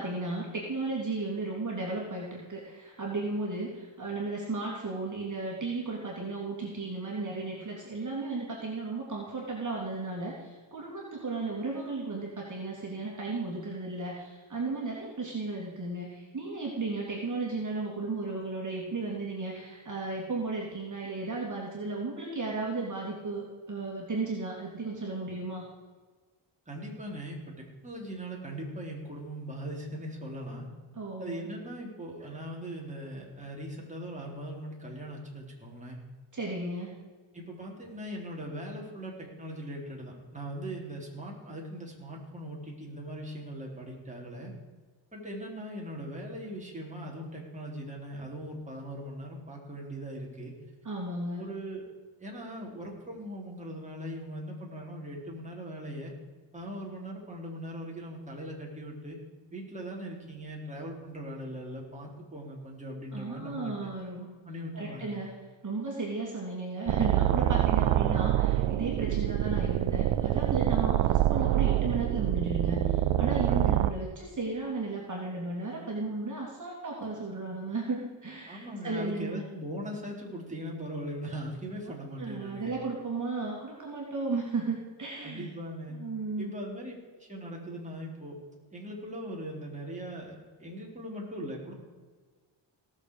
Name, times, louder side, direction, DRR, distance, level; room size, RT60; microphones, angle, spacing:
voice 1, 0.0-25.6 30.9-31.5 36.3-36.9 50.8-51.4 63.1-64.3 64.7-65.3 65.6-79.4 81.9-85.5 85.9-86.5, right 3 dB, 40° right, -3 dB, 3.1 m, -34 dB
voice 2, 26.7-30.7 31.2-36.0 37.3-44.5 45.1-50.5 51.4-51.8 52.2-56.1 56.5-59.2 59.5-63.9 64.4-65.2 67.8-68.2 73.5-73.8 78.5-82.7 85.2-86.0 86.4-88.4 88.7-91.7, right 1 dB, 15° right, -2 dB, 4.0 m, -40 dB
sound 1, 66.9-73.9, right 13 dB, 90° right, 0.6 m, -26 dB
18.0 x 7.3 x 5.0 m, 1.4 s
cardioid pair, 70°, 48 cm